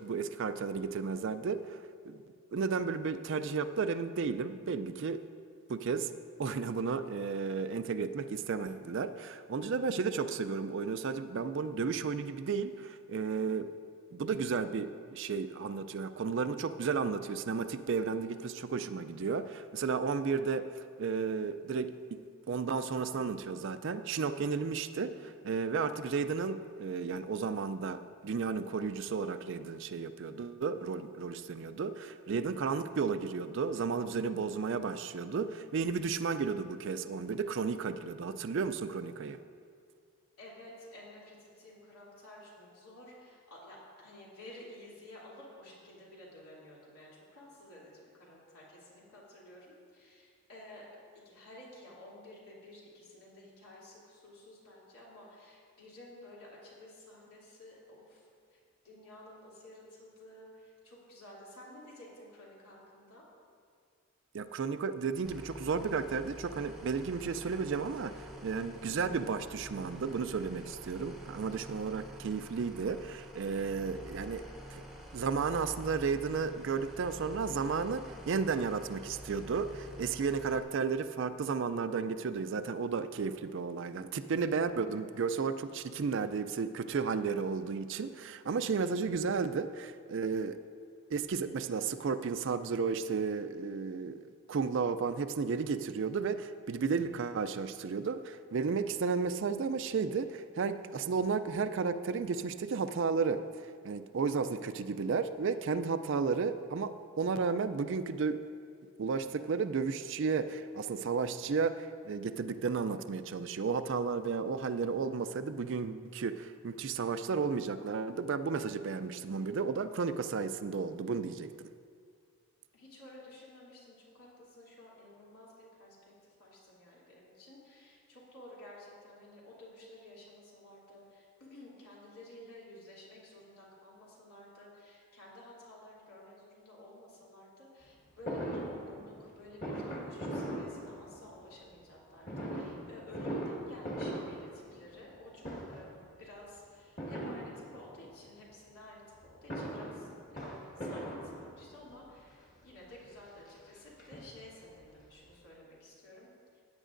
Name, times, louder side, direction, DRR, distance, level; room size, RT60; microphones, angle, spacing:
voice 1, 0.0-2.2 2.5-5.2 5.7-6.1 6.4-13.7 14.1-22.2 22.5-39.4 64.3-74.4 74.7-74.8 75.1-90.6 91.1-94.2 94.5-103.4 103.8-108.4 109.0-121.7, right 5 dB, 55° right, 11 dB, 0.4 m, -33 dB
voice 2, 40.4-50.9 51.2-58.6 58.8-63.2 122.7-150.1 150.3-156.3, left 1 dB, 85° left, -6 dB, 2.9 m, -53 dB
sound 1, 65.2-80.6, equal, ahead, 0.8 m, -48 dB
Fireworks, 138.3-141.5 142.2-145.2 145.4-146.0 147.0-148.1 149.2-151.9 152.6-152.7 153.0-153.1 153.5-154.7 155.0-155.1 155.3-155.4, right 1 dB, 35° left, 1.6 m, -40 dB
16.5 x 8.9 x 2.6 m, 2.2 s
head